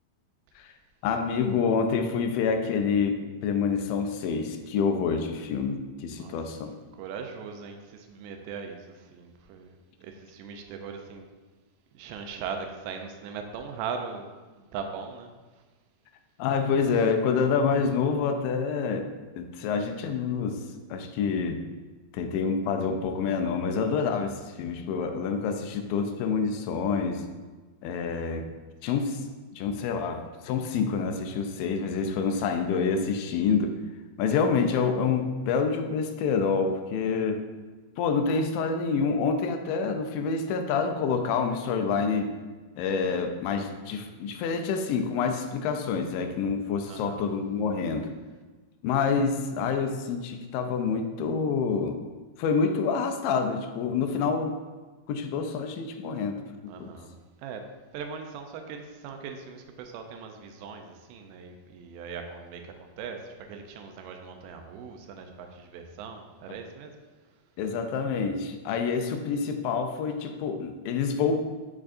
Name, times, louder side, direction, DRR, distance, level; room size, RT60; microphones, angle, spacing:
voice 1, 1.0-6.7 16.4-19.1 19.4-20.6 20.9-21.6 22.1-27.2 27.8-28.5 28.8-29.2 29.5-33.8 34.2-37.4 38.0-42.3 42.8-48.1 48.8-52.0 52.4-54.5 55.1-56.4 56.8-56.9 67.6-71.4, left 5 dB, 80° left, 5 dB, 2.1 m, -27 dB
voice 2, 6.1-6.6 6.9-11.3 11.9-15.3 46.9-47.3 56.7-57.7 57.9-67.0, right 6 dB, 85° right, 4 dB, 1.9 m, -40 dB
10.5 x 3.7 x 2.5 m, 1.3 s
omnidirectional pair, 4.4 m